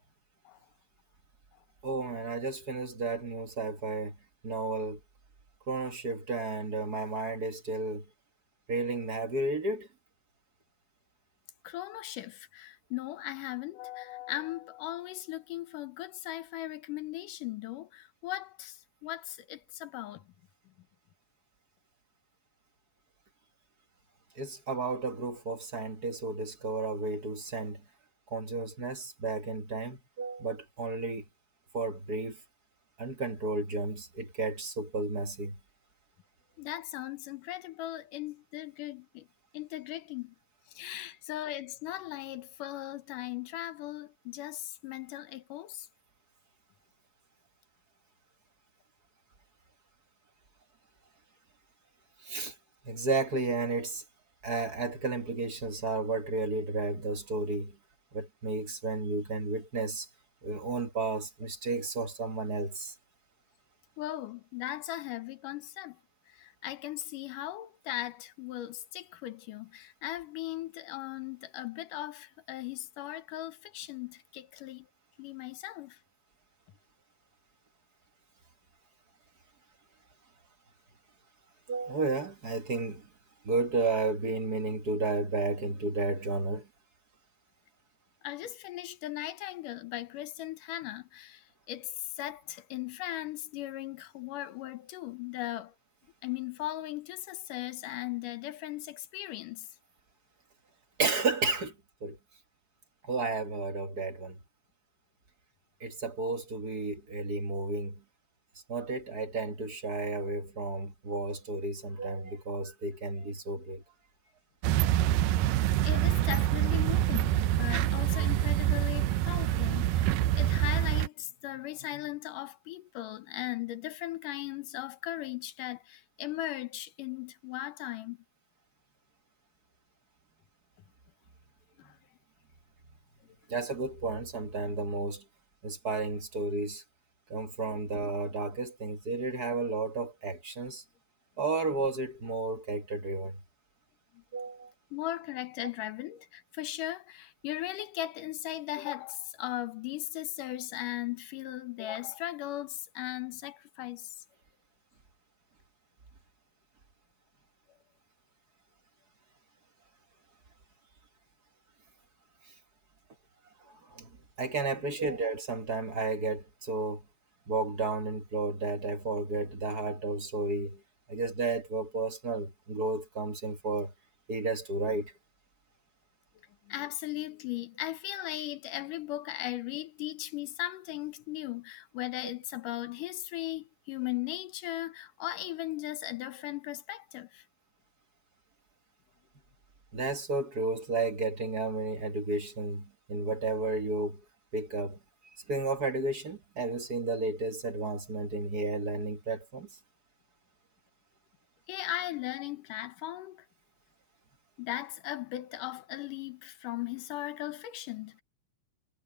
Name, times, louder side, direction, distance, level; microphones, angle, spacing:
voice 1, 1.8-4.1 4.4-5.0 5.7-8.0 8.7-9.9 24.3-27.8 28.3-31.2 31.7-32.4 33.0-35.6 52.2-52.5 52.8-54.0 54.4-57.7 58.1-60.1 60.4-62.9 81.7-83.0 83.4-86.6 101.0-101.7 102.0-102.2 103.1-104.4 105.8-107.9 108.7-113.8 133.5-135.2 135.6-136.8 137.3-140.8 141.4-143.4 144.3-144.7 163.9-164.1 164.4-167.0 167.5-170.8 171.1-173.9 174.3-175.1 189.9-194.2 194.5-195.0 195.5-199.7, right 3 dB, 40° right, 1.6 m, -32 dB
voice 2, 11.6-20.2 36.6-39.3 39.5-40.3 40.8-45.9 64.0-66.0 66.4-74.9 75.2-76.0 88.2-91.9 92.2-95.7 96.2-99.7 115.0-115.4 115.8-128.2 131.8-131.9 137.7-137.8 144.9-154.2 164.9-165.0 176.7-187.4 201.7-203.4 204.6-208.2, left 14 dB, 80° left, 2.6 m, -38 dB
sound 1, 114.6-121.1, right 13 dB, 85° right, 2.4 m, -26 dB
omnidirectional pair, 3.8 m